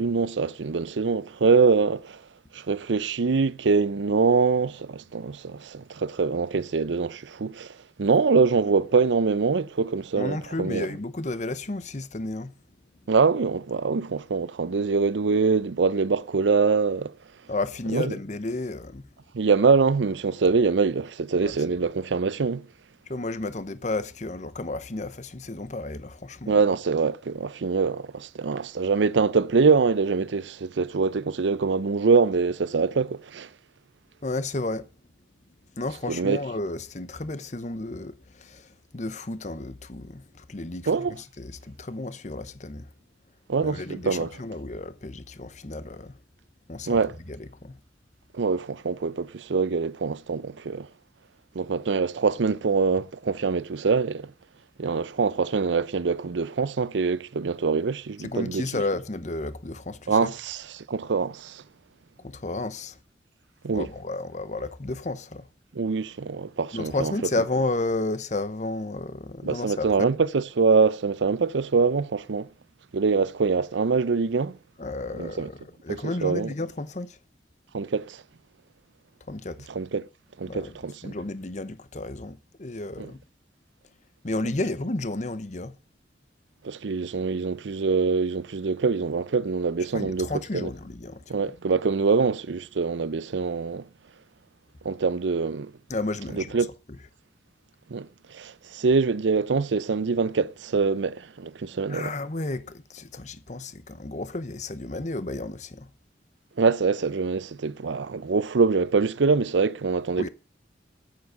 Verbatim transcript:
Non, ça reste une bonne saison. Après, euh, je réfléchis. Kane, non. Ça reste un, ça, c'est un très très. Non, Kane, c'est il y a deux ans, je suis fou. Non, là, j'en vois pas énormément. Et toi, comme ça, Moi en non plus, mais il y premier. a eu beaucoup de révélations aussi cette année, hein. Ah oui, on- bah oui, franchement, entre un Désiré Doué, des Bradley Barcola. euh, Moi, Rafinha, je- Dembélé. euh, il y a mal, hein. Même si on savait, il y a mal. il a- Cette année, ouais, c'est c'est- l'année de la confirmation. Tu vois, moi je m'attendais pas à ce qu'un joueur comme Rafinha fasse une saison pareille, là, franchement. Ouais, non, c'est vrai que Rafinha, euh, c'était un- ça n'a jamais été un top player, hein, il a jamais été, c'était toujours été considéré comme un bon joueur, mais ça s'arrête là, quoi. Ouais, c'est vrai. Non, Parce que le franchement, mec, euh, c'était une très belle saison de, de foot, hein, de tout- toutes les ligues. ouais, non, Franchement, c'était c'était très bon à suivre là cette année. ouais, non, Même la c'était Ligue des pas mal. Champions, là où il y a le P S G qui va en finale, euh, on s'est un Ouais, peu régalé, quoi. ouais, franchement, on pouvait pas plus se régaler pour l'instant, donc, euh, donc maintenant il reste trois semaines pour, euh, pour confirmer tout ça, et, et on a, je crois en trois semaines on a la finale de la Coupe de France, hein, qui, est- qui va bientôt arriver, si je dis C'est pas de contre qui ça, bêtises. la finale de la Coupe de France, tu sais? Reims, c'est contre Reims. Contre Reims. Ouais, Oui, bon, on va, on va avoir la Coupe de France alors. oui, si on part si Dans on fait trois un semaines, c'est flop. avant. euh, c'est avant. euh, Bah, Non, non, ça c'est m'étonnerait après. même pas que ça soit, ça m'étonnerait même pas que ça soit avant, franchement. Parce que là, il reste quoi? Il reste un match de Ligue un, donc ça Euh, m'étonne Il y pas a que ça combien de soit journées de avant. Ligue un? trente-cinq? trente-quatre, trente-quatre. trente-quatre, Ouais, trente-quatre ou c'est une trente-cinq. journée de Ligue un, du coup, t'as raison. Et, euh, Mais en Liga, il y a combien de journées en Liga? Parce qu'ils ont, ils ont plus, euh, ils ont plus de clubs, ils ont vingt clubs, nous on a Je baissé crois en qu'il y a nombre de clubs trente-huit cette année. journées en Ligue un, tiens. Ouais, que- bah, comme nous avant, c'est juste, euh, on a baissé en, en termes de, Ah, moi, je me, de je m'en clubs. sors plus. Ouais. C'est, je vais te dire exactement, c'est samedi vingt-quatre mai, donc une semaine avant. Ah ouais, quand- attends, j'y pense, c'est qu'un gros fleuve, il y avait Sadio Mané au Bayern aussi, hein. Ouais, c'est vrai, ça, c'était pour un gros flop, j'avais pas jusque-là, mais c'est vrai qu'on attendait Oui,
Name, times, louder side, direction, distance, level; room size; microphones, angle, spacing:
voice 1, 0.0-2.2 2.5-10.9 13.1-17.1 17.9-18.1 19.3-22.7 26.5-33.5 36.1-36.4 40.9-41.1 43.5-44.3 46.9-47.1 48.3-50.9 51.5-54.3 54.8-58.6 60.1-61.6 63.6-63.9 65.7-67.1 69.5-72.5 72.9-74.6 75.2-75.5 75.9-76.5 77.7-78.2 79.7-80.1 80.4-81.1 83.0-83.1 86.6-90.7 91.3-93.9 94.8-95.7 96.3-96.7 97.9-102.1 106.6-110.3, right 4 dB, 90° right, 0.6 m, -24 dB
voice 2, 10.2-12.5 17.5-19.0 21.4-21.6 23.1-26.6 34.2-34.9 35.8-42.9 43.6-46.1 46.7-47.0 47.3-47.7 58.2-60.3 62.2-63.0 63.7-65.5 66.7-70.1 74.8-77.2 79.3-79.7 80.4-80.8 81.0-83.2 84.2-85.7 89.9-91.4 95.9-96.6 101.9-105.9 110.2-110.3, left 2 dB, 40° left, 0.9 m, -32 dB
9.4 x 9.4 x 6.5 m
head